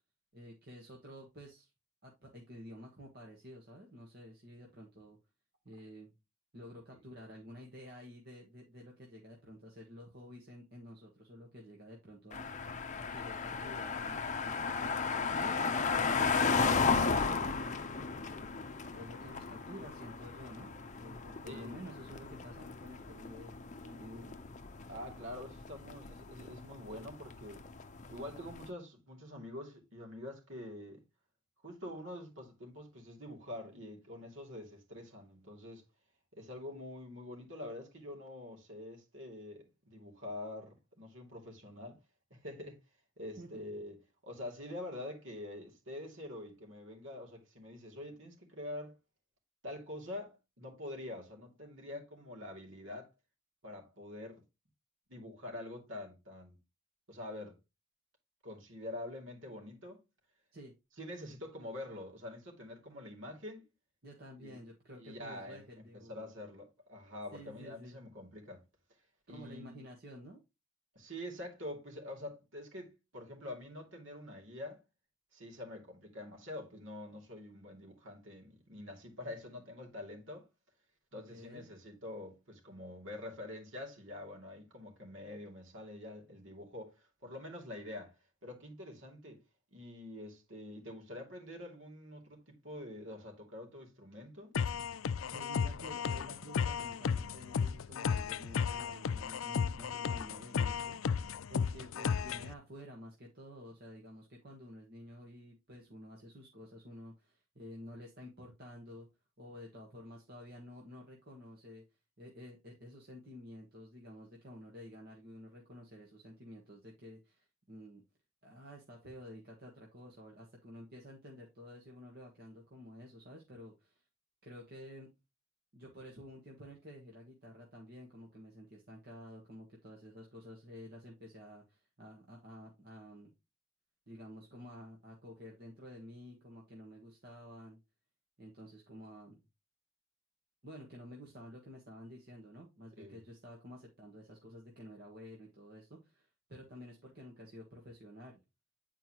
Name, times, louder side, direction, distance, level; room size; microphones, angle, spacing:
voice 1, 0.3-1.7 2.0-5.2 5.6-6.1 6.5-14.6 15.1-18.5 18.9-23.5 23.8-24.4 43.4-43.6 60.5-60.7 64.0-66.3 67.3-68.0 69.3-70.4 81.1-81.7 95.3-109.1 109.4-111.8 112.2-118.0 118.4-124.0 124.4-125.1 125.7-133.3 134.1-137.8 138.4-139.4 140.6-148.4, equal, 50° right, 1.5 m, -51 dB
sound 1, 12.3-28.7, left 5 dB, 35° left, 0.7 m, -35 dB
voice 2, 21.5-21.8 24.9-27.6 28.1-31.0 31.6-35.8 36.3-42.0 42.3-42.8 43.2-49.0 49.6-53.1 53.6-54.4 55.1-56.6 57.1-57.5 58.4-60.0 61.0-63.7 64.4-64.6 65.0-68.7 69.3-69.8 70.9-74.8 75.3-80.5 81.1-89.4 89.7-94.5 143.0-143.2, left 1 dB, 65° right, 2.8 m, -46 dB
sound 2, 94.5-102.5, left 6 dB, 75° left, 0.4 m, -34 dB
9.4 x 4.5 x 2.9 m
head